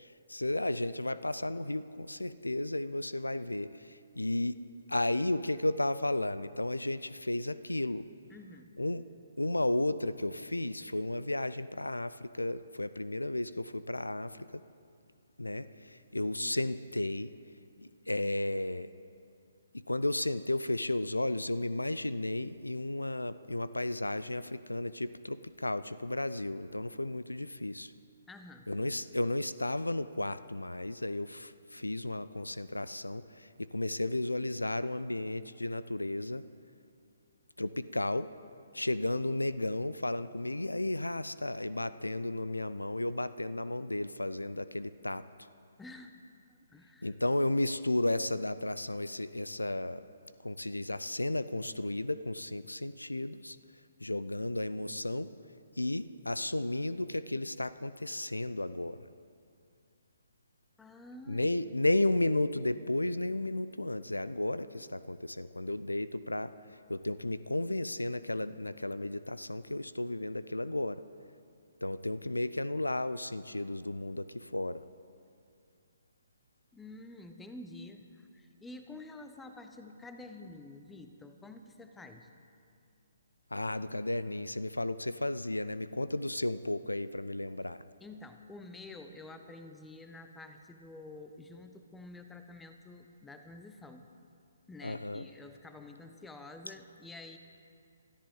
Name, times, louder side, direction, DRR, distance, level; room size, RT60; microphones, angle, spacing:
voice 1, 0.0-4.6 4.9-8.1 8.8-9.0 9.4-14.6 15.4-17.3 17.8-18.9 19.7-27.9 28.7-36.4 37.6-38.3 38.7-45.2 47.0-50.1 50.4-53.6 54.0-55.3 55.8-59.1 61.3-66.5 66.9-71.0 71.8-74.8 83.5-87.8 94.8-95.3, left 1 dB, 85° left, 15 dB, 0.4 m, -33 dB
voice 2, 8.3-8.7 28.3-28.7 45.8-46.2 46.5-47.1 60.8-61.8 76.7-82.3 88.0-94.1 94.7-97.4, left 2 dB, 5° left, 6 dB, 0.9 m, -49 dB
24.5 x 13.5 x 3.8 m, 2.4 s
figure-of-eight pair, 130°, 0 cm